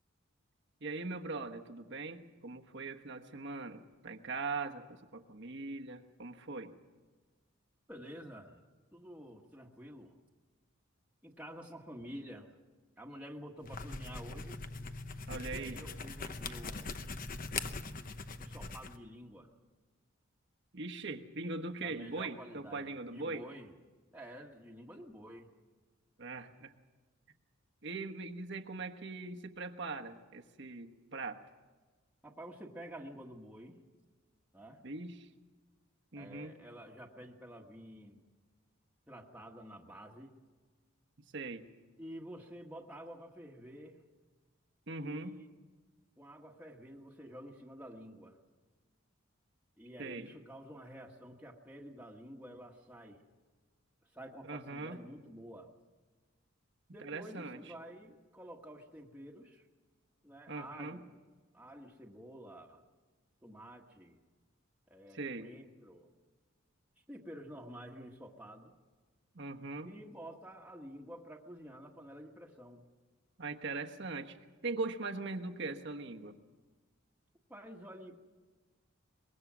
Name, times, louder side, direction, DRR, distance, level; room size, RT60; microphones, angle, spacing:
voice 1, 0.8-4.8 5.1-6.7 15.3-15.8 20.7-23.4 26.2-26.7 27.8-31.4 34.8-35.3 36.1-36.5 41.3-41.7 44.9-45.3 50.0-50.3 54.4-55.0 57.0-57.6 60.5-61.0 65.1-65.5 69.3-69.9 73.4-74.4 74.6-76.4, right 3 dB, 55° right, 5 dB, 1.2 m, -41 dB
voice 2, 7.9-8.6 8.9-10.2 11.2-12.5 13.0-14.6 15.5-17.0 18.4-19.5 21.8-23.7 24.1-25.5 32.2-33.8 34.5-34.8 36.2-38.2 39.1-40.4 42.0-44.0 45.0-45.4 46.2-48.4 49.8-53.2 54.1-55.7 56.9-59.6 60.2-61.2 61.5-62.8 63.4-64.2 64.9-66.1 67.1-68.7 69.8-72.8 77.5-78.2, equal, 5° right, -1 dB, 1.4 m, -50 dB
sound 1, 13.6-19.0, left 3 dB, 40° left, 0.9 m, -42 dB
24.0 x 21.5 x 6.2 m, 1.4 s
head